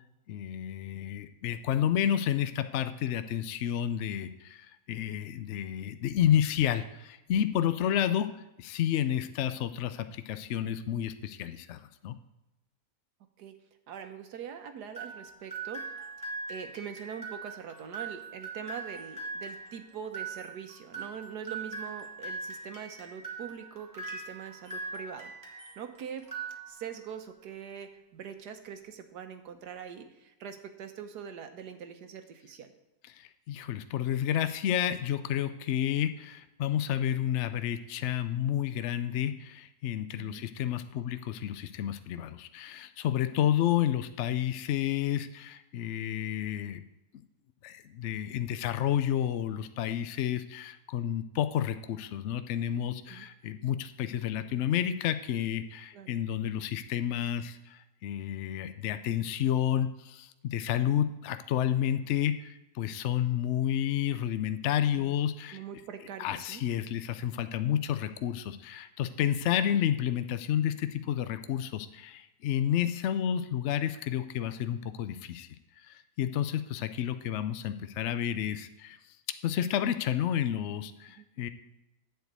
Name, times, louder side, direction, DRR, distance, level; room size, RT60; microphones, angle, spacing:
voice 1, 0.3-8.3 8.6-12.1 33.1-46.8 47.6-65.6 66.2-75.5 75.8-79.0 79.4-81.5, left 10 dB, 70° left, 10 dB, 0.7 m, -30 dB
voice 2, 13.9-15.9 16.5-25.3 25.8-26.3 26.7-32.7 40.2-40.4 53.1-53.3 55.9-56.2 64.9-65.2 65.5-66.6 81.2-81.3, right 8 dB, 85° right, 7 dB, 1.5 m, -43 dB
sound 1, 14.9-25.8 26.2-27.0, right 4 dB, 10° right, 1.6 m, -41 dB
10.5 x 4.6 x 8.0 m, 0.95 s
omnidirectional pair, 1.7 m